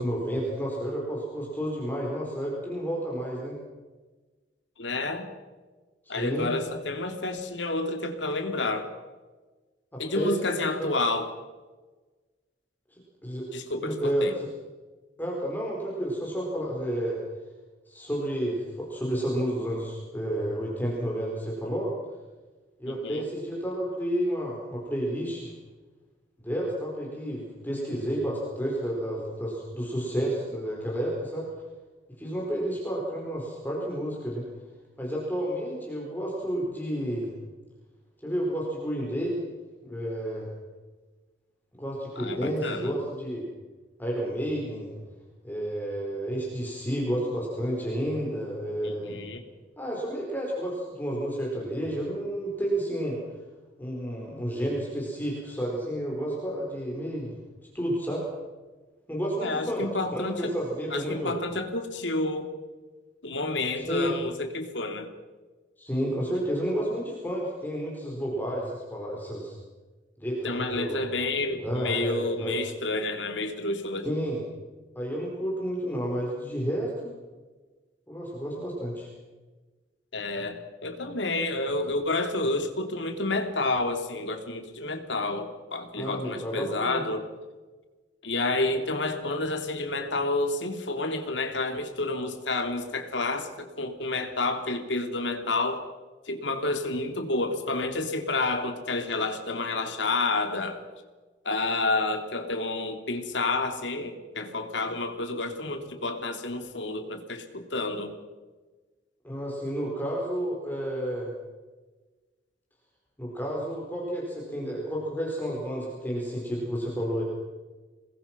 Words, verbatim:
noventa, nossa, era gos- gostoso demais. Nossa, época que não volta mais, né? Né? Aí agora Sim, só tem uma festinha ou outra que é pra lembrar. E de até música assim é, atual? Desculpa, te cortei. é, não, tá- não, tranquilo, só só falar é, sobre, sobre essas músicas dos anos é, oitenta e noventa que você falou. Eu até Uhum. esses dias eu tava, criei uma, uma playlist delas, tal, peguei, pesquisei bastante da, das, das- dos sucessos, né, daquela época, sabe? E fiz uma playlist bacana, umas par de músicas ali. Mas atualmente eu gosto de. Quer ver? Eu gosto de Green Day, é, gosto de Ah, é Creedence, bacana. gosto de Iron Maiden, é, A C/D C, gosto bastante ainda. é. Uhum. Ah, eu sou meio crente, gosto de umas músicas sertanejas. Eu não, não tenho assim um, um, um gênero específico, sabe? Assim, eu gosto ba- de meio de tudo, sabe? Não gosto É, muito de acho que o funk. Funk tem importante, essas letras acho que o muito. importante é curtir o, o momento, a Sim, música que for, né? sim, com certeza. Eu não gosto muito de funk, tem muitas bobagens, essas palavras, essas letras Tem umas letras muito. bem Ah, meio, é. meio Aí, estranhas, né? Meio esdrúxulas. sim, aí eu não curto muito, não, mas de resto, nossa, eu gosto bastante. É, eu também. Eu, eu gosto, eu escuto muito metal, assim, gosto muito de metal, aquele Ah, rock mais metal é bacana. pesado. E aí tem umas bandas assim de metal sinfônico, né? Que elas misturam música, música clássica com, com metal, aquele peso do metal. Fica uma coisa assim, muito boa, principalmente assim pra quando tu queres relaxar, dar uma relaxada, ah, quer ter um pensar assim, quer focar alguma coisa, eu gosto muito de botar assim no fundo pra ficar escutando. Assim, no caso, é, no caso, qual que é que você tem, de- qual, quais são as bandas que tem nesse sentido que você falou aí?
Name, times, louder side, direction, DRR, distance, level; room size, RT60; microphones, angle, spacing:
voice 1, 0.0-3.6 6.0-6.5 9.9-10.9 12.9-13.5 13.8-14.5 15.2-17.2 17.9-21.9 22.8-25.5 26.4-31.5 32.2-34.5 35.0-37.3 38.2-39.4 39.8-40.5 41.7-43.5 44.0-44.9 45.4-49.2 49.8-53.2 53.8-57.4 57.7-58.3 59.1-59.9 60.1-61.4 63.7-64.1 65.8-69.6 70.2-71.0 71.6-72.6 74.0-74.4 74.9-77.1 78.1-79.1 86.0-87.0 109.2-111.3 113.2-117.2, equal, 10° left, -3 dB, 4.7 m, -31 dB
voice 2, 4.8-5.3 6.1-8.9 10.0-11.3 13.5-14.3 22.9-23.2 42.2-42.9 48.8-49.4 59.4-60.5 60.9-62.5 63.2-65.1 70.4-74.1 80.1-87.2 88.2-95.8 96.3-100.8 101.4-108.1, left 2 dB, 80° left, 6 dB, 2.9 m, -29 dB
28.0 x 20.5 x 6.1 m, 1.3 s
head